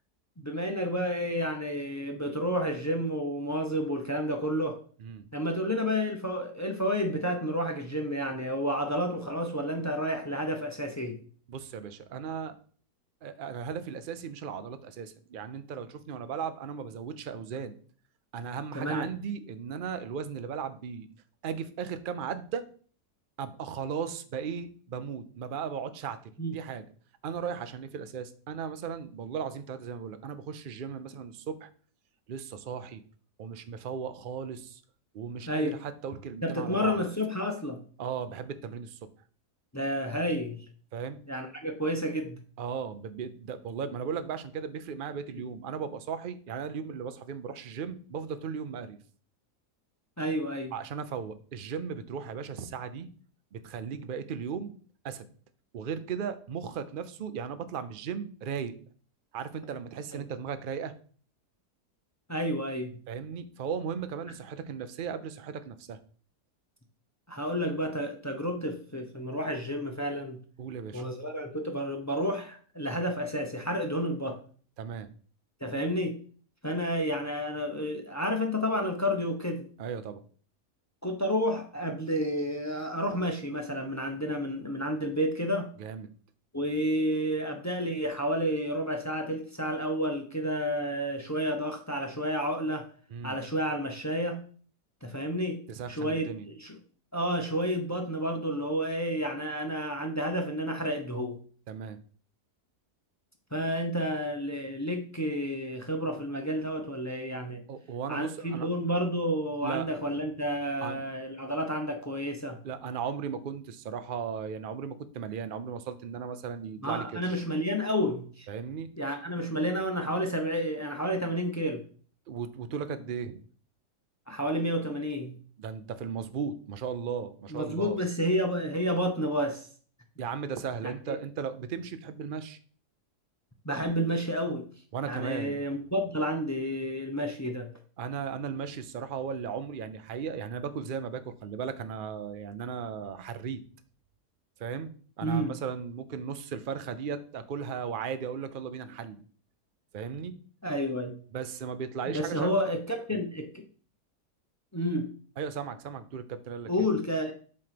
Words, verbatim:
بما انك بقى ايه يعني بتروح الجيم ومواظب والكلام ده كله، امم لما تقول لنا بقى ايه الفو... إيه الفوائد بتاعت مروحك الجيم؟ يعني هو عضلات وخلاص ولا انت رايح لهدف اساسي؟ بص يا باشا، انا انا هدفي الاساسي مش العضلات اساسا. يعني انت لو تشوفني وانا بلعب انا ما بزودش اوزان. انا اهم حاجه تمام. عندي ان انا الوزن اللي بلعب بيه اجي في اخر كام عده ابقى خلاص بقى ايه بموت، ما بقى بقعدش اعتب. دي مم. حاجه. انا رايح عشان ايه في الاساس؟ انا مثلا والله العظيم ثلاثه زي ما بقول لك، انا بخش الجيم مثلا الصبح لسه صاحي ومش مفوق خالص ومش قادر ايوه. حتى اقول انت كلمتين على بتتمرن بعض. الصبح اصلا؟ اه بحب التمرين الصبح. ده هايل. فاهم. يعني حاجه كويسه جدا. اه ب- ب- ده والله ما انا بقول لك بقى، عشان كده بيفرق معايا بقيه اليوم. انا ببقى صاحي، يعني انا اليوم اللي بصحى فيه ما بروحش الجيم بفضل طول اليوم مقرف ايوه ايوه. عشان افوق. الجيم بتروح يا باشا الساعه دي بتخليك بقيه اليوم اسد. وغير كده مخك نفسه، يعني انا بطلع من الجيم رايق. عارف انت لما تحس ان انت دماغك رايقه؟ ايوه ايوه. فاهمني؟ فهو مهم كمان لصحتك النفسيه قبل صحتك نفسها. هقول لك بقى ت- تجربتي في في مروح الجيم فعلا. قول يا باشا. وانا صغير كنت بر- بروح لهدف اساسي، حرق دهون البطن. تمام. انت فاهمني؟ فانا يعني انا عارف انت طبعا الكارديو كده. ايوه طبعا. كنت اروح قبل، اروح ماشي مثلا من عندنا من من عند البيت كده، جامد. وابدا لي حوالي ربع ساعه تلت ساعه الاول كده، شويه ضغط على شويه عقله على امم شويه على المشايه. انت فاهمني؟ تسخن شويه الدنيا. ش... اه شويه بطن برضو اللي هو ايه، يعني انا عندي هدف ان انا احرق الدهون. تمام. فانت ل- ليك خبره في المجال دوت ولا ايه يعني؟ و- وانا عن- بص في انا. دهون برضو عندك لا. ولا انت عن العضلات عندك كويسه؟ لا انا عمري ما كنت الصراحه، يعني عمري ما كنت مليان، عمري ما وصلت ان انا مثلا يطلع لي ما انا مش كرش. مليان قوي. فاهمني؟ يعني انا مش مليان قوي، انا حوالي سبعين، انا حوالي ثمانين كيلو. وط- وطولك قد ايه؟ حوالي مية وتمانين. ده انت في المظبوط، ما شاء الله ما شاء مظبوط، الله. بس هي هي بطن بس. يا عم ده سهل. انت يعني انت لو بتمشي بتحب المشي. بحب المشي قوي. وانا كمان. يعني مفضل عندي المشي ده. انا انا المشي الصراحه هو اللي عمري، يعني حقيقه، يعني انا باكل زي ما باكل، خلي بالك انا يعني انا حريت. فاهم؟ انا امم. مثلا ممكن نص الفرخه ديت اكلها وعادي اقول لك يلا بينا نحل. فاهمني؟ ايوه ايوه. بس ما بيطلعليش حاجه بس هو شبه. الكابتن الك... امم. ايوه سامعك سامعك، بتقول الكابتن قال لك ايه؟ قول.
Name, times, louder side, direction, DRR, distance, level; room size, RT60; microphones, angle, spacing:
voice 1, 0.4-4.8 5.3-11.2 18.7-19.1 26.4-26.5 35.5-35.8 36.4-37.8 39.7-40.6 41.3-42.4 50.2-50.7 60.1-60.2 62.3-62.9 67.3-70.4 70.9-74.4 75.6-76.2 76.6-79.7 81.0-85.7 86.5-92.8 93.2-94.4 95.0-95.6 95.9-96.8 97.1-101.4 103.5-107.6 108.1-112.6 116.8-118.5 119.0-121.8 124.3-125.4 127.5-129.6 130.8-130.9 133.6-134.7 135.1-137.7 145.2-145.5 150.6-151.2 152.1-153.6 154.7-155.1 156.7-157.3, equal, 20° left, 4 dB, 0.5 m, -30 dB
voice 2, 11.5-12.6 13.2-17.8 18.3-21.1 21.4-22.6 23.4-26.9 27.2-31.7 32.3-33.0 33.4-34.8 35.1-37.0 38.0-39.0 40.9-41.2 42.6-49.0 50.7-53.1 53.5-54.7 55.0-55.3 55.7-58.7 59.3-60.9 63.1-66.0 70.6-71.0 74.8-75.1 79.8-80.2 85.8-86.1 93.1-93.4 95.7-96.5 101.7-102.0 107.7-108.7 109.6-109.9 110.8-111.1 112.6-117.4 118.5-118.9 122.3-123.4 125.6-128.0 130.2-132.6 134.9-135.6 138.0-143.6 144.6-144.9 145.2-149.2 149.9-150.3 151.3-152.5 155.4-156.9, right 7 dB, 70° right, 10 dB, 0.5 m, -36 dB
7.7 x 3.2 x 5.8 m, 0.43 s
omnidirectional pair, 1.7 m